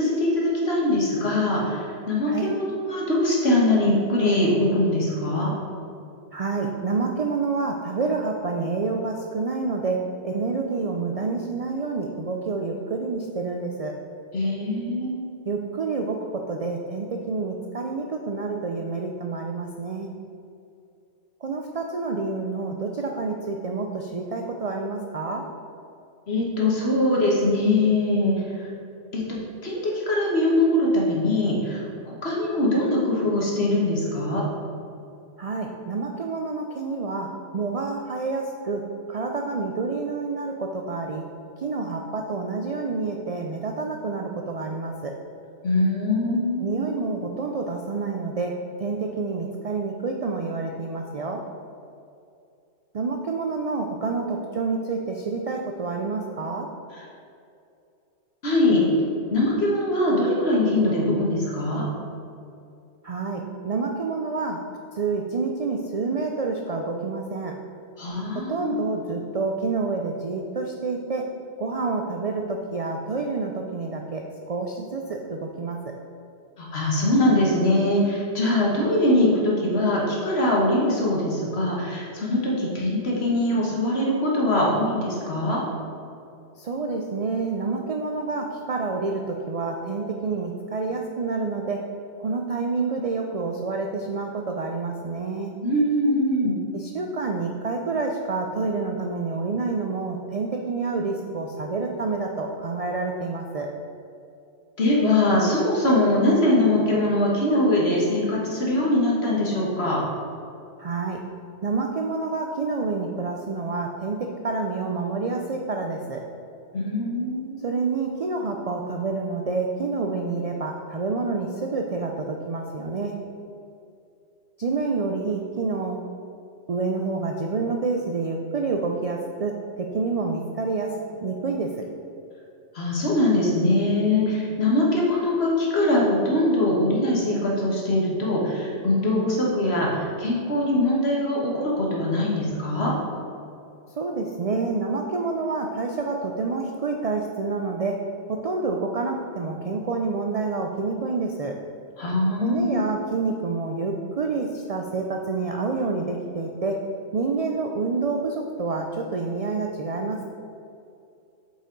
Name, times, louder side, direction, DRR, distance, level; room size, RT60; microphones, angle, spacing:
voice 1, 0.0-5.5 14.3-15.2 26.3-28.7 29.1-29.2 29.6-29.8 30.1-34.4 45.6-47.0 58.4-58.8 59.3-61.8 68.0-68.8 76.6-85.6 95.6-96.6 104.8-110.0 116.7-117.7 132.7-142.9 152.0-152.9, left 1 dB, 60° left, -4 dB, 1.7 m, -22 dB
voice 2, 6.3-14.0 15.5-20.1 21.4-25.5 35.4-38.8 39.1-41.2 41.6-45.2 46.6-51.4 52.9-56.7 63.0-64.6 64.9-67.6 68.3-71.3 71.6-75.9 86.6-91.9 92.2-95.5 96.7-103.7 110.8-111.2 111.6-116.3 117.6-123.2 124.6-126.0 126.7-131.8 143.9-151.6 152.4-156.8 157.1-160.3, right 4 dB, 55° right, 2 dB, 0.4 m, -28 dB
8.2 x 5.1 x 3.9 m, 2.6 s
omnidirectional pair, 1.2 m